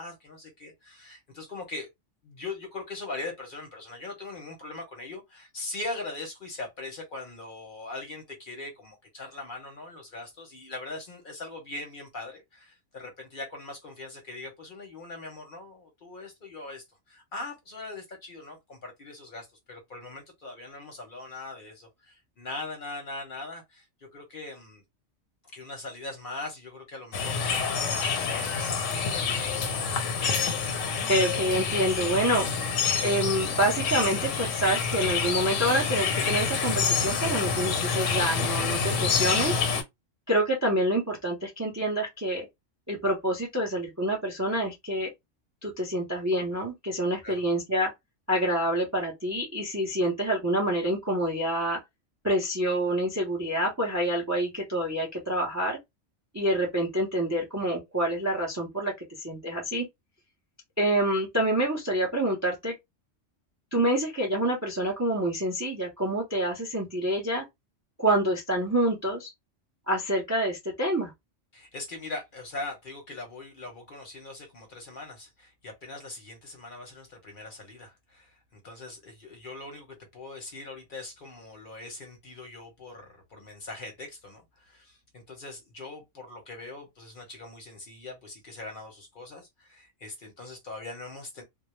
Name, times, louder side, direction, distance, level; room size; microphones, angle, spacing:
voice 1, 0.0-1.9 2.2-23.9 24.1-24.8 25.5-29.9 47.2-47.4 71.5-91.4, left 2 dB, 50° left, 0.7 m, -41 dB
sound 1, 27.1-39.8, left 5 dB, 85° left, 1.0 m, -27 dB
voice 2, 31.1-32.5 33.0-39.6 40.3-42.4 42.9-45.1 45.6-47.9 48.3-51.8 52.2-55.8 56.3-59.8 60.8-62.7 63.7-67.4 68.0-69.3 69.9-71.1, right 1 dB, 25° right, 0.4 m, -27 dB
2.2 x 2.0 x 2.9 m
omnidirectional pair, 1.3 m